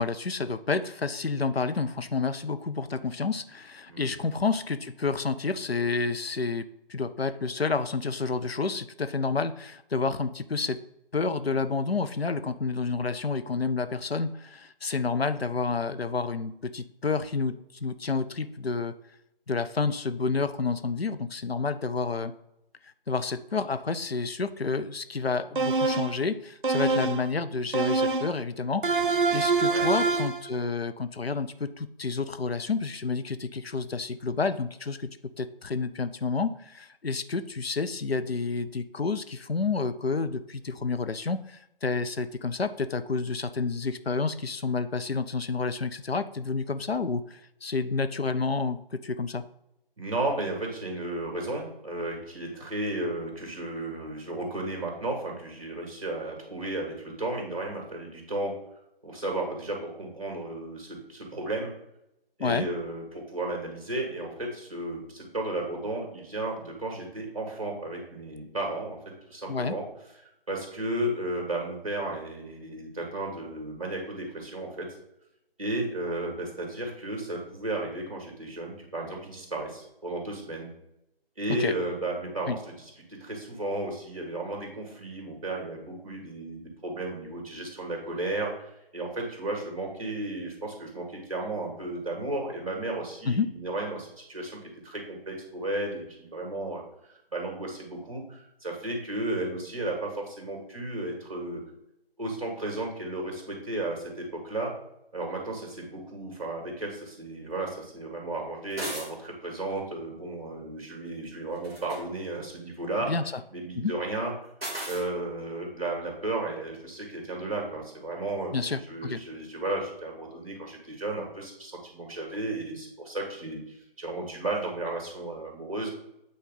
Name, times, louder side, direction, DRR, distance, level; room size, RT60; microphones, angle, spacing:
voice 1, 0.0-10.8 11.1-17.6 17.8-18.9 19.5-22.3 23.1-35.1 35.4-49.4 62.4-62.7 69.5-69.8 81.6-81.7 82.5-82.6 93.3-93.5 113.1-113.4 113.7-113.9 118.5-119.2, left 4 dB, 85° left, 12 dB, 0.6 m, -29 dB
sound 1, 25.6-26.2 26.6-27.3 27.7-28.4 28.8-30.5, right 4 dB, 60° right, 0.5 m, -25 dB
voice 2, 50.0-58.5 59.0-61.7 62.4-69.0 69.3-69.8 70.5-74.9 75.6-80.7 81.4-96.8 97.3-101.6 102.2-104.7 105.1-113.1 113.5-114.3 114.9-125.9, right 2 dB, 35° right, 0 dB, 2.0 m, -34 dB
sound 2, 108.7-109.1 111.5-112.0 114.6-115.1, right 1 dB, 5° right, 1.8 m, -36 dB
8.5 x 4.1 x 3.9 m, 0.84 s
figure-of-eight pair, 160°, 30 cm